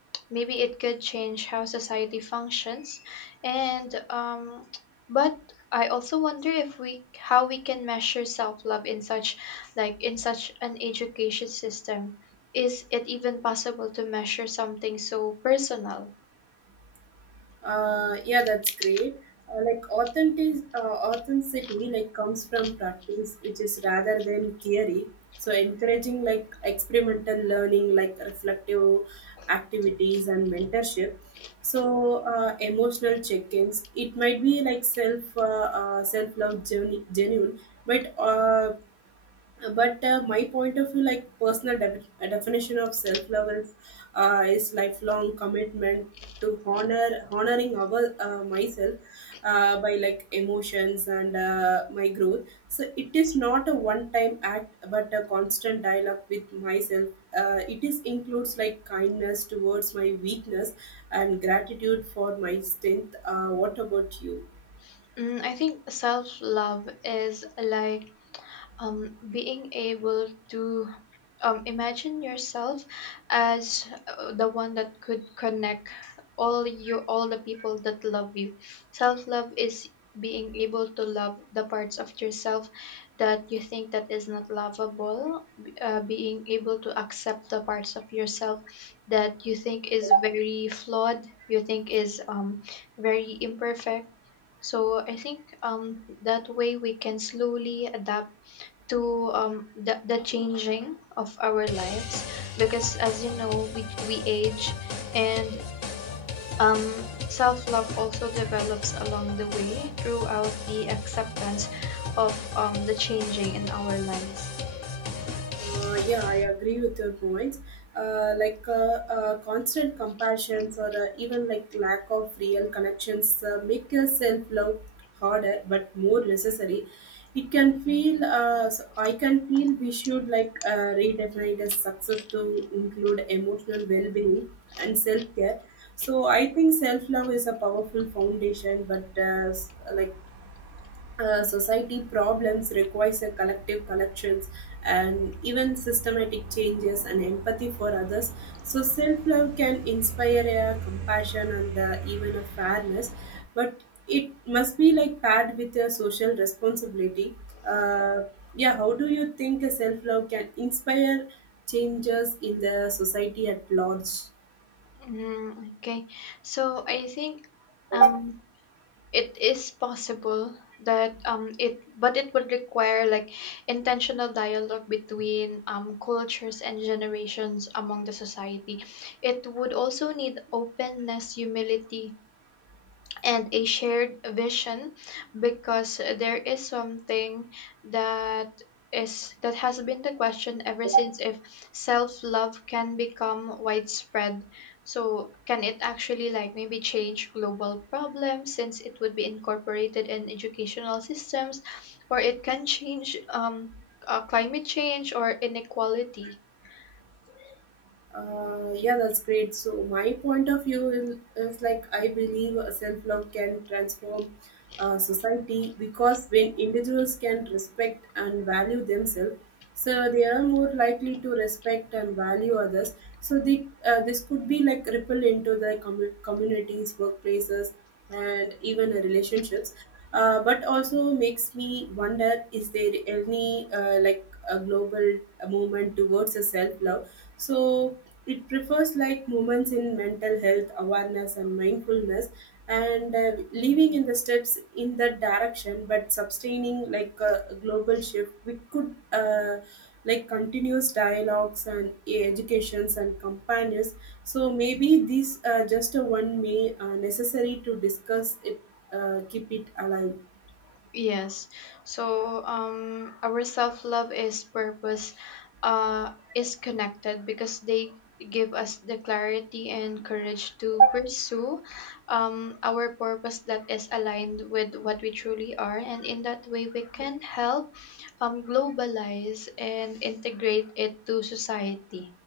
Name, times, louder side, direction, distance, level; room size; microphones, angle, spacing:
voice 1, 0.3-4.7 5.1-5.3 5.7-12.1 12.5-16.1 21.6-21.7 29.4-29.5 31.4-31.5 64.8-68.0 68.3-71.0 71.4-79.9 80.1-94.0 94.6-96.0 96.2-105.6 106.6-114.5 115.8-115.9 132.1-132.2 134.7-134.9 157.7-157.8 165.0-167.4 167.9-168.3 169.1-182.1 183.2-188.5 188.9-203.7 204.1-206.3 206.6-206.8 207.3-207.5 214.7-214.9 259.0-259.1 260.9-267.9 268.2-282.1, left 8 dB, 75° left, 1.0 m, -29 dB
voice 2, 17.6-19.1 19.5-25.0 25.5-31.1 31.7-37.5 37.9-38.7 39.6-43.6 43.9-46.0 46.4-52.4 52.8-57.1 57.3-64.4 90.1-90.2 115.6-117.5 117.9-124.7 125.2-126.8 127.1-134.4 134.8-135.5 136.1-140.1 141.2-153.1 153.6-153.7 154.1-157.3 157.6-158.3 158.5-161.2 161.7-164.3 167.9-168.2 190.9-191.0 208.1-214.3 214.8-219.3 219.9-222.9 223.3-227.7 228.1-229.6 230.1-234.2 234.4-237.0 237.4-237.9 238.3-242.2 242.7-244.4 244.7-249.6 250.0-253.9 254.3-258.5 258.9-260.1 270.8-271.0, right 6 dB, 55° right, 0.8 m, -26 dB
sound 1, 101.7-116.4, left 5 dB, 55° left, 0.7 m, -34 dB
sound 2, 137.8-153.4, right 5 dB, 90° right, 1.1 m, -40 dB
3.5 x 2.8 x 4.4 m
omnidirectional pair, 1.5 m